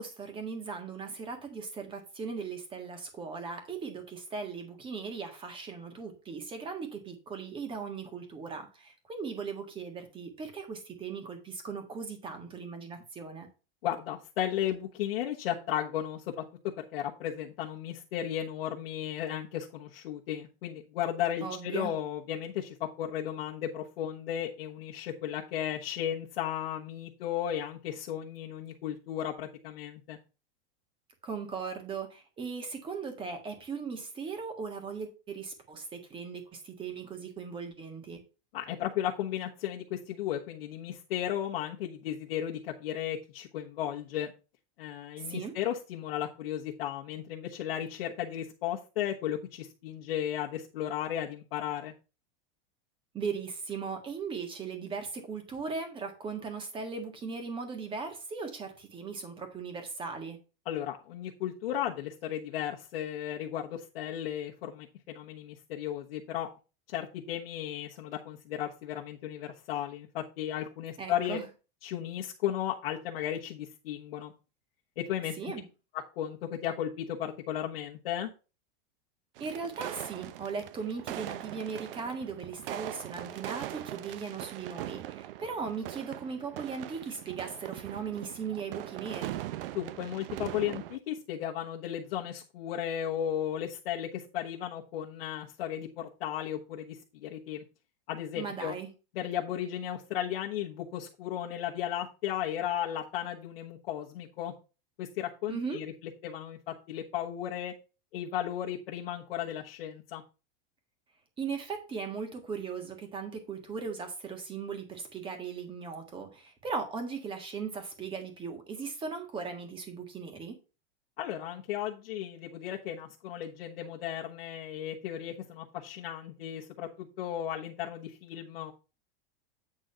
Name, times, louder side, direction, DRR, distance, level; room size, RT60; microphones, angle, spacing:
voice 1, 0.0-13.5 21.4-21.9 31.2-38.2 45.2-45.5 53.1-60.4 71.0-71.4 75.4-75.6 79.4-89.4 98.4-98.9 105.5-105.8 111.4-120.6, right 5 dB, 15° right, 6 dB, 1.6 m, -38 dB
voice 2, 13.8-16.4 16.8-30.2 38.5-44.3 44.8-51.9 60.6-66.5 66.9-71.4 71.8-74.3 75.0-75.3 75.9-78.3 89.7-97.6 98.1-98.8 99.1-104.5 105.0-107.7 108.1-110.2 121.2-128.7, left 10 dB, 80° left, -2 dB, 1.2 m, -35 dB
sound 1, 79.4-91.0, right 14 dB, 70° right, 0.7 m, -41 dB
8.8 x 3.9 x 5.6 m, 0.32 s
supercardioid pair, 160°, 29 cm